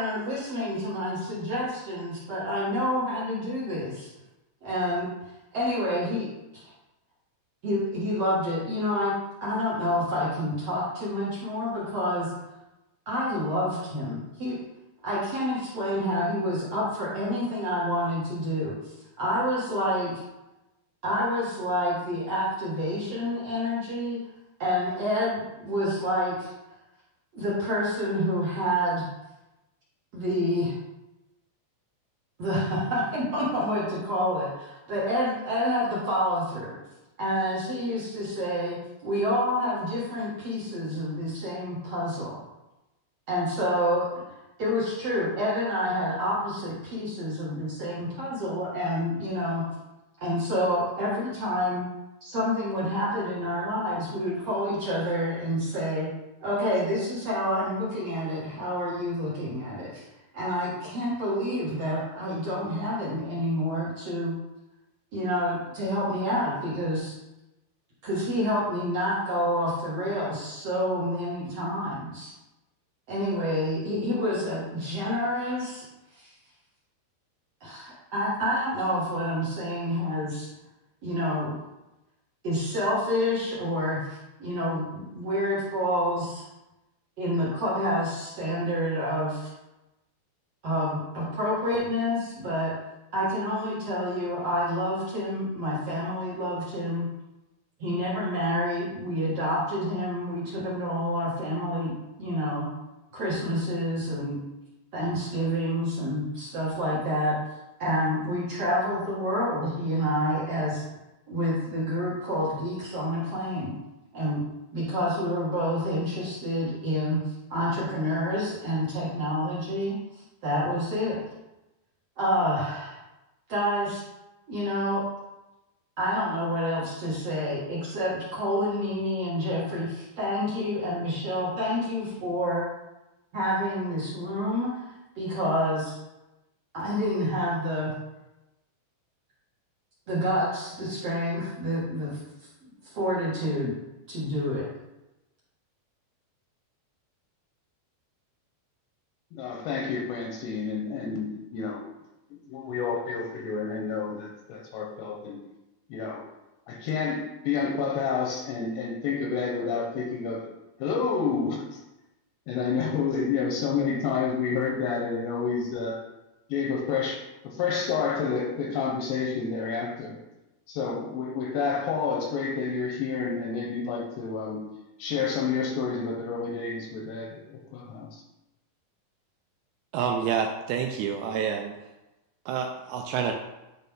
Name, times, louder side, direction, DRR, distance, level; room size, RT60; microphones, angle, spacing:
voice 1, 0.0-4.1 4.6-5.1 5.5-6.3 7.6-9.1 9.4-12.3 13.1-14.6 15.0-20.1 21.0-24.2 24.6-26.5 27.3-29.1 30.1-30.7 32.4-36.8 37.2-38.8 39.0-42.4 43.3-44.1 44.6-49.7 50.2-51.9 52.2-56.1 56.4-60.0 60.3-64.3 65.1-67.1 68.0-72.3 73.1-75.8 76.1-76.3 77.6-80.5 81.0-81.5 82.4-84.1 84.4-86.5 87.2-89.5 90.6-92.8 93.1-97.1 97.8-101.9 102.2-102.7 103.1-104.4 104.9-107.4 107.8-110.8 111.3-113.8 114.1-114.5 114.7-117.2 117.5-120.0 120.4-121.2 122.2-123.0 123.5-124.0 124.5-125.0 126.0-132.6 133.3-134.7 135.2-136.0 136.7-137.9 140.1-142.2 142.6-143.7 144.1-144.7, equal, 50° right, -8 dB, 2.0 m, -28 dB
voice 2, 149.3-151.8 152.3-155.4 155.9-156.2 156.7-160.5 160.8-161.8 162.5-166.0 166.5-170.2 170.7-174.7 175.0-178.2, left 5 dB, 80° left, 0 dB, 2.6 m, -29 dB
voice 3, 179.9-181.8 182.5-183.3, right 7 dB, 85° right, 4 dB, 2.6 m, -28 dB
10.0 x 4.0 x 3.6 m, 0.98 s
omnidirectional pair, 5.3 m